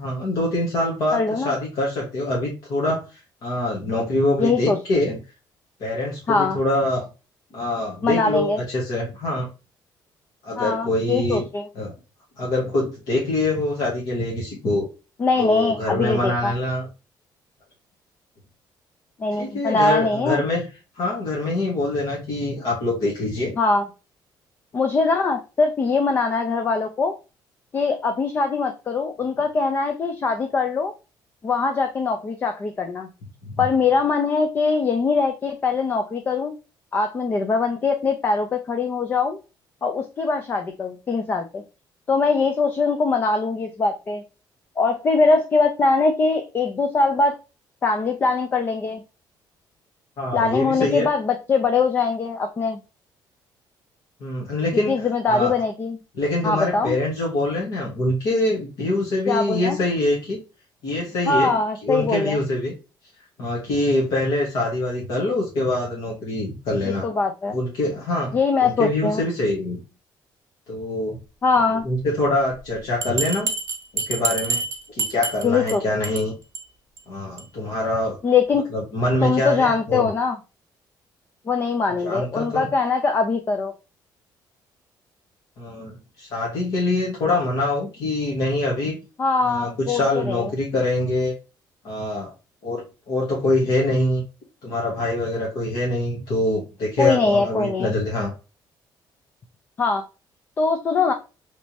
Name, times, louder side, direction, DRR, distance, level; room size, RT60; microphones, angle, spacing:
voice 1, 0.0-5.2 5.8-7.1 7.5-9.5 10.4-11.4 11.7-11.9 12.4-14.8 15.4-16.9 19.4-20.7 20.9-23.5 33.4-33.6 50.2-51.1 54.2-55.5 56.1-60.4 60.8-62.7 63.4-67.0 67.5-68.4 68.6-69.8 70.7-71.2 71.7-73.5 73.9-74.6 74.9-76.3 77.1-78.2 78.7-80.1 82.0-82.7 85.6-89.0 89.4-91.3 91.8-92.3 92.6-94.2 94.6-98.3, left 2 dB, 55° left, -4 dB, 1.2 m, -24 dB
voice 2, 1.1-1.5 4.4-4.8 6.3-6.6 8.0-8.6 10.6-11.6 15.2-16.5 19.2-20.4 23.6-23.8 24.7-27.1 27.7-30.9 31.4-33.1 33.6-36.5 36.9-39.4 39.8-41.6 42.1-44.2 44.8-47.4 47.8-49.0 50.3-52.8 54.9-56.0 56.4-56.9 59.3-59.8 61.3-62.4 67.0-67.6 68.3-69.2 71.4-71.9 75.4-75.8 78.2-78.6 79.2-80.4 81.5-83.7 89.2-90.4 97.0-97.9 99.8-100.0 100.6-101.1, left 4 dB, 25° left, 6 dB, 0.3 m, -22 dB
Bell, 73.0-75.7 76.0-76.2 76.5-76.6 77.0-77.1 77.4-77.5, right 4 dB, 35° right, 0.8 m, -27 dB
3.3 x 3.0 x 2.7 m, 0.30 s
cardioid pair, 180°, 8 cm